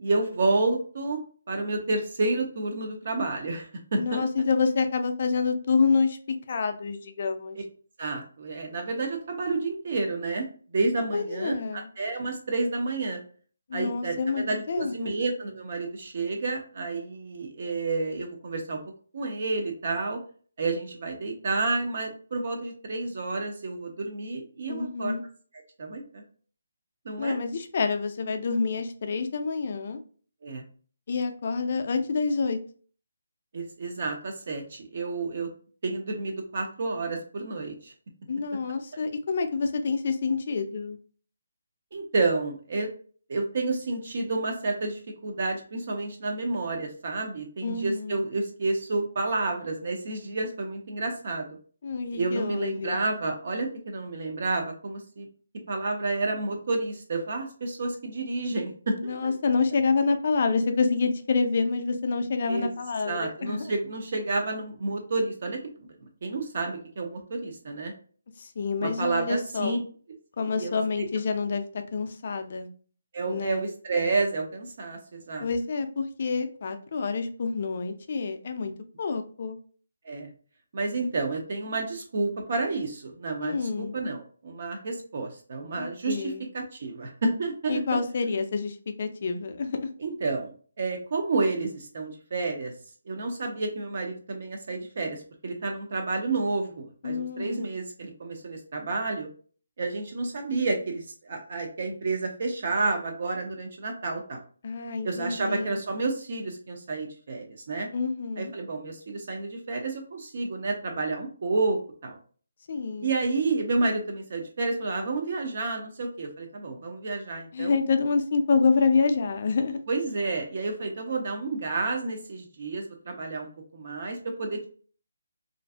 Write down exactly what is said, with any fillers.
e eu volto para o meu terceiro turno do trabalho. Nossa, então você acaba fazendo turnos picados, digamos. Exato, eh, na verdade eu trabalho o dia inteiro, né, desde a Pois manhã é. até umas três da manhã. Aí, eh, Nossa, é na muito verdade duas e tempo. meia quando meu marido chega, aí, eh, eu vou conversar um pouco com ele e tal, aí a gente vai deitar, mas por volta de três horas eu vou dormir e eu acordo Uhum. às sete da manhã, não Não, é? mas espera, você vai dormir às três da manhã É. e acorda antes das oito. Ex exato, às sete. Eu eu tenho dormido quatro horas por noite. Nossa, e como é que você tem se sentido? Então, eu eu tenho sentido uma certa dificuldade, principalmente na memória, sabe. Tem dias que eu Uhum. eu esqueço palavras, né, esses dias foi muito engraçado. Hum, o que Eu que não me houve? lembrava, olha por que eu não me lembrava, como se que palavra era motorista, eu falava: "Ah, as pessoas que dirigem". Nossa, não chegava na palavra, você conseguia descrever, mas você não chegava na palavra. Exato, não che não chegava no motorista, olha que quem não sabe o que que é um motorista, né. Sim, Uma mas olha palavra simples, só, como a e eu sua sei mente já não deve estar cansada, é o é o né. estresse, é o cansaço, exato. Pois é, porque quatro horas por noite é muito pouco. É. Mas então, eu tenho uma desculpa para isso. Não, uma Hum, desculpa não, uma resposta, uma ok. justificativa. E qual seria essa justificativa? Então, eh, como eles estão de férias, eu não sabia que meu marido também ia sair de férias, porque ele está num trabalho novo, faz uns três Hum, meses que ele começou nesse trabalho, e a gente não sabia que eles a a que a empresa fechava agora durante o Natal, tal. ah, Eu achava que era entendi. só meus filhos que iam sair de férias, né. Aí eu Uhum, falei: "Bom, meus filhos saindo de férias eu consigo, né, trabalhar um pouco, tal". E sim. aí, meu marido também saiu de férias, falou: "Ah, vamos viajar, não sei o quê". Eu falei: "Tá bom, vamos viajar então". Aí todo mundo se empolgou pra viajar. Pois é, e aí eu falei: "Então eu vou dar um gás nesses dias, vou trabalhar um pouco mais para eu poder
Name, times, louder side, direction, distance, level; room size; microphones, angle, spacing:
voice 1, 0.0-1.2 1.5-4.3 8.0-13.2 13.7-18.8 19.1-20.2 20.6-25.1 25.8-26.2 27.1-27.4 30.4-30.6 33.5-35.5 35.8-37.9 38.9-39.0 41.9-42.9 43.3-51.5 52.2-55.3 55.7-59.5 62.5-62.7 63.0-65.6 66.0-67.9 68.8-69.8 70.5-71.1 73.1-75.5 80.0-80.3 80.7-87.8 90.0-92.7 93.1-99.3 99.8-104.4 105.0-107.9 108.4-112.2 113.0-117.8 119.9-124.7, right 3 dB, 40° right, 0.4 m, -30 dB
voice 2, 3.9-6.2 6.5-7.6 11.1-11.9 13.7-15.2 24.7-25.2 27.2-30.0 31.1-32.6 38.3-41.0 47.6-48.3 51.8-53.0 58.9-63.6 68.4-69.8 70.4-72.7 73.3-73.6 75.4-78.7 79.0-79.6 83.4-83.9 85.8-86.4 87.7-89.9 97.0-97.7 104.6-105.8 107.9-108.5 112.7-113.1 117.5-119.8, left 4 dB, 40° left, 0.3 m, -27 dB
2.5 x 2.3 x 2.3 m
hypercardioid pair, 170°, 0 cm